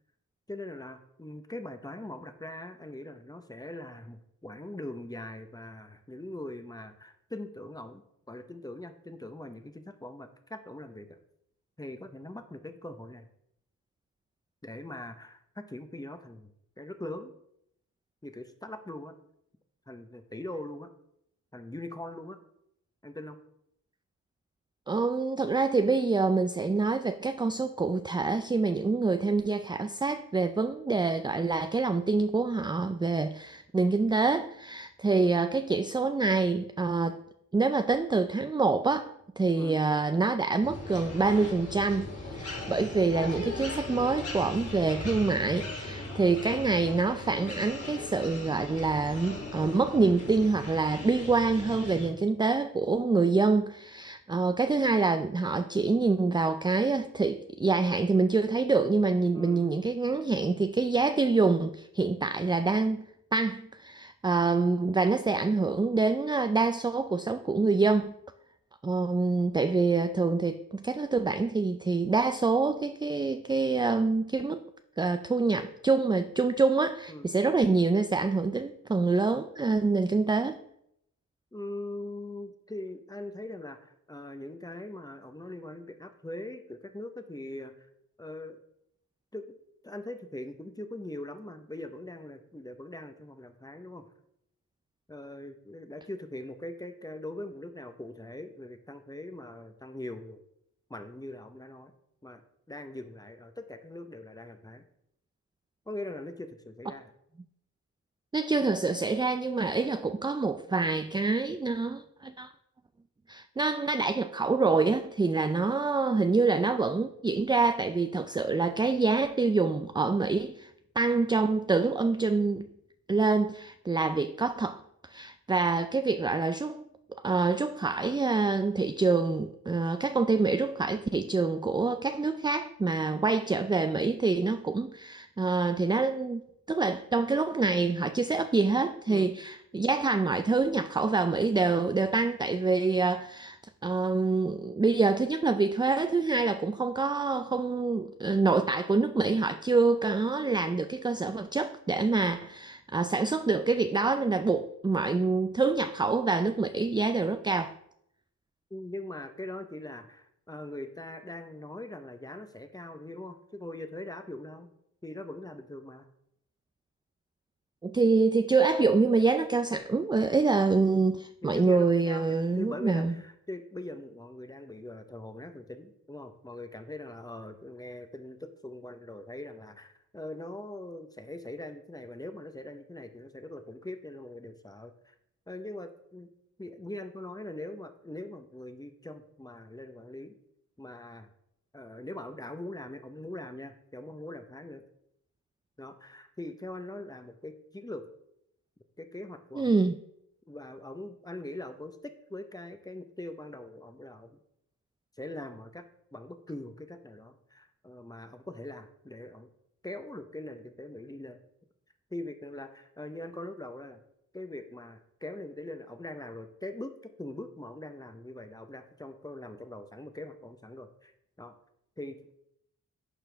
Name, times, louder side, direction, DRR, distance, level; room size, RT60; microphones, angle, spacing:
voice 1, 0.5-11.2 11.8-13.3 14.6-16.5 16.8-17.3 18.2-19.1 19.9-20.9 21.5-22.4 23.0-23.4 35.1-35.5 39.5-39.8 46.0-46.2 59.3-59.8 77.1-77.3 81.5-87.7 88.2-88.6 89.3-89.6 89.8-94.0 95.1-100.4 100.9-101.9 102.2-102.4 102.7-104.8 105.9-107.1 139.1-139.3 158.7-164.7 165.0-166.1 171.4-185.1 185.5-186.3 186.6-190.3 190.8-191.3 191.7-194.8 195.8-198.1 199.0-199.7 200.5-204.4 205.2-205.8 206.1-209.5 209.8-211.4 212.1-214.0 214.3-221.1 221.4-221.5 222.0-222.2, left 1 dB, 10° left, 8 dB, 0.9 m, -42 dB
voice 2, 24.9-37.2 37.5-63.1 63.3-68.1 68.8-74.6 75.0-80.6 108.3-112.5 113.3-120.7 121.0-122.7 123.1-124.8 125.1-126.8 127.1-136.4 136.7-143.6 143.8-157.7 167.8-173.1 199.6-200.0, right 4 dB, 15° right, 9 dB, 0.3 m, -26 dB
sound 1, 40.6-52.1, left 2 dB, 45° left, 2.6 m, -38 dB
11.0 x 4.5 x 3.4 m, 0.75 s
cardioid pair, 60°, 34 cm